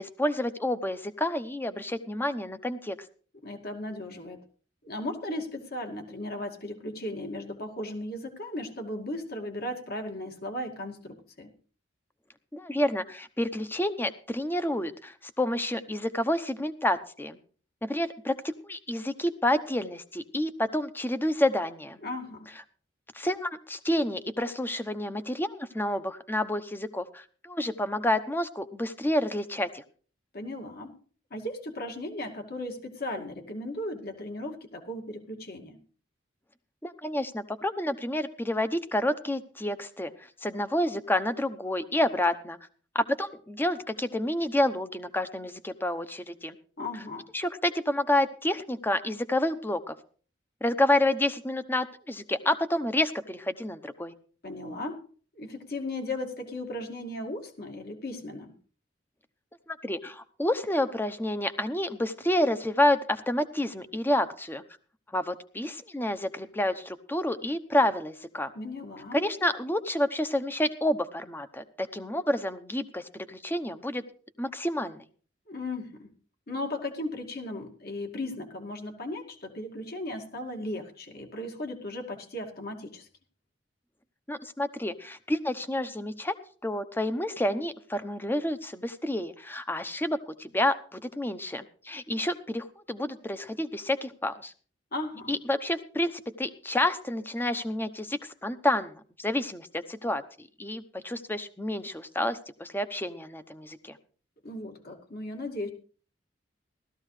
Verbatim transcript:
Использовать оба языка и обращать внимание на контекст. Это обнадеживает. А можно ли специально тренировать переключение между похожими языками, чтобы быстро выбирать правильные слова и конструкции? Да, верно. Переключение тренируют с помощью языковой сегментации. Например, практикуй языки по отдельности и потом чередуй задания. Ага. В целом, чтение и прослушивание материалов на, обох, на обоих языков тоже помогает мозгу быстрее различать их. Поняла. А есть упражнения, которые специально рекомендуют для тренировки такого переключения? Да, конечно, попробуй, например, переводить короткие тексты с одного языка на другой и обратно, а потом делать какие-то мини-диалоги на каждом языке по очереди. Ага. Тут еще, кстати, помогает техника языковых блоков. Разговаривать десять минут на одном языке, а потом резко переходи на другой. Поняла. Эффективнее делать такие упражнения устно или письменно? Ну, смотри, устные упражнения, они быстрее развивают автоматизм и реакцию, а вот письменные закрепляют структуру и правила языка. Поняла. Конечно, лучше вообще совмещать оба формата. Таким образом, гибкость переключения будет максимальной. Мгм. Но по каким причинам и признакам можно понять, что переключение стало легче и происходит уже почти автоматически? Ну, смотри, ты начнешь замечать, что твои мысли, они формулируются быстрее, а ошибок у тебя будет меньше. И еще переходы будут происходить без всяких пауз. Ага. И вообще, в принципе, ты часто начинаешь менять язык спонтанно, в зависимости от ситуации, и почувствуешь меньше усталости после общения на этом языке. Вот как. Ну, я надеюсь.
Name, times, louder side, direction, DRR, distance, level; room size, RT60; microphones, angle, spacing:
voice 1, 0.0-3.0 12.5-17.4 17.8-22.0 23.1-29.8 36.8-40.1 40.4-42.6 42.9-46.6 47.3-49.9 50.6-54.1 59.7-64.6 65.1-68.5 69.1-74.0 74.4-75.0 84.3-86.3 86.6-94.5 95.3-98.9 99.2-104.0, left 1 dB, 10° left, 10 dB, 0.9 m, -29 dB
voice 2, 3.4-4.4 4.8-11.5 22.0-22.5 30.3-31.0 31.3-35.8 46.8-47.2 54.4-55.0 55.3-58.5 68.6-69.2 75.5-76.1 76.5-83.1 94.9-95.4 104.4-105.7, left 1 dB, 55° left, 3 dB, 2.3 m, -36 dB
17.0 x 13.5 x 3.3 m, 0.42 s
head